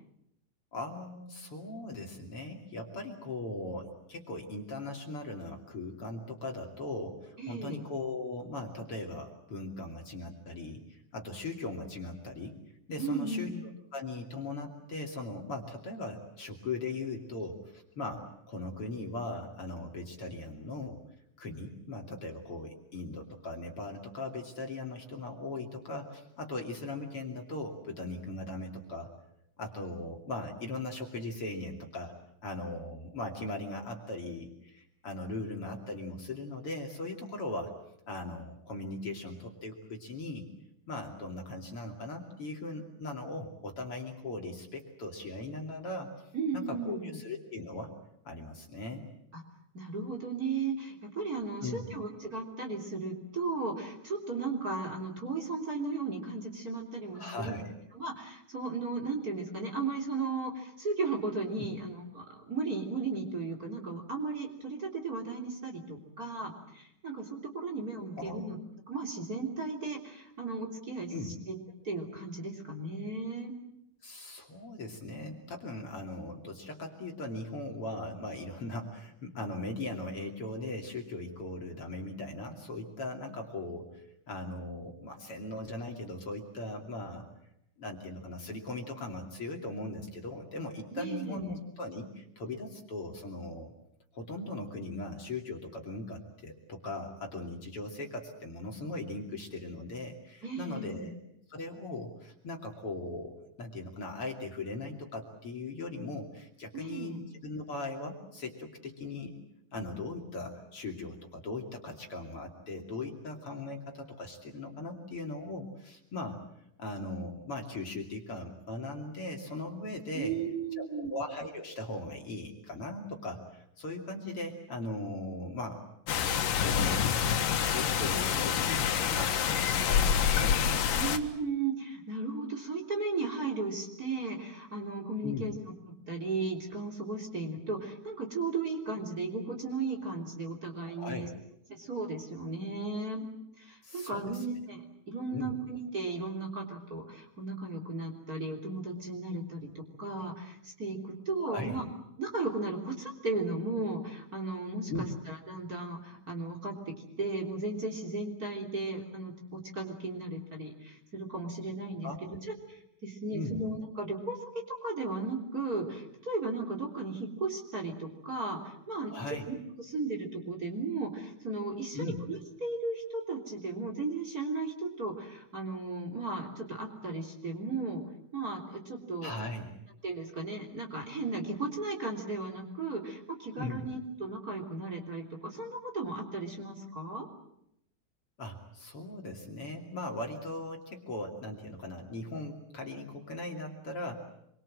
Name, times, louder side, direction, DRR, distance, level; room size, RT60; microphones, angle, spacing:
voice 1, 0.7-12.6 12.9-13.5 13.9-21.0 21.4-29.1 29.6-32.1 32.4-37.7 38.1-40.5 40.9-46.1 46.5-47.9 48.2-49.1 51.6-51.9 57.1-57.7 68.2-68.6 71.1-71.4 74.0-87.2 87.8-93.7 94.1-101.1 101.5-109.3 109.7-116.4 116.8-120.4 120.8-125.8 126.6-129.4 129.8-130.6 135.2-135.4 140.8-141.3 143.8-144.4 145.3-145.5 151.4-151.8 154.9-155.0 162.0-162.3 163.3-163.6 169.1-169.5 171.9-172.2 179.2-179.7 183.6-183.9 188.4-194.2, left 2 dB, 45° left, 2 dB, 3.4 m, -39 dB
voice 2, 7.4-7.8 13.0-13.7 46.3-47.2 49.3-49.4 49.7-57.6 57.9-68.6 68.9-71.6 71.8-73.5 90.9-91.6 100.4-101.1 106.7-107.2 120.1-121.1 130.9-135.5 135.8-141.3 141.7-143.2 143.6-151.9 152.2-162.1 162.5-164.4 164.7-178.0 178.3-179.3 180.0-187.3, right 3 dB, 25° right, 1 dB, 3.7 m, -35 dB
sound 1, 126.1-131.2, left 8 dB, 90° left, 3.0 m, -27 dB
27.5 x 23.5 x 7.7 m, 0.78 s
omnidirectional pair, 3.7 m